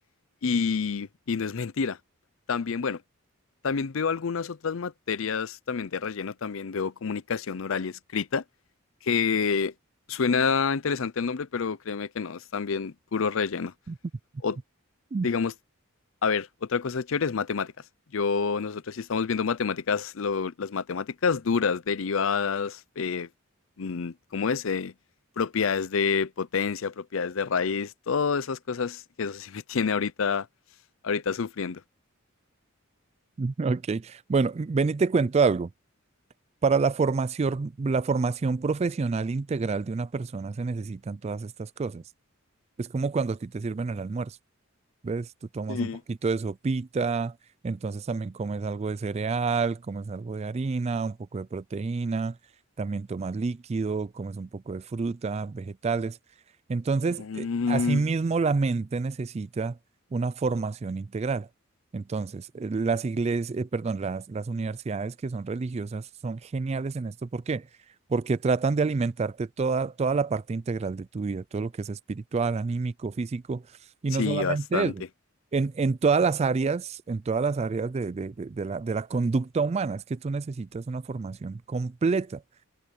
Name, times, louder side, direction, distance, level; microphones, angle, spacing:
voice 1, 0.4-2.0 2.5-3.0 3.6-8.4 9.0-9.7 10.1-13.7 14.4-14.6 15.2-15.5 16.2-17.7 18.1-23.3 23.8-24.9 25.4-30.5 31.0-31.8 45.7-46.0 57.2-58.0 74.2-74.9, left 5 dB, 65° left, 0.6 m, -28 dB
voice 2, 33.4-35.7 36.6-42.0 42.8-44.4 45.0-45.3 45.5-47.3 47.6-52.4 52.8-56.2 56.7-59.8 60.1-61.5 61.9-67.7 68.1-73.6 74.0-75.0 75.5-82.4, right 4 dB, 30° right, 0.3 m, -28 dB
head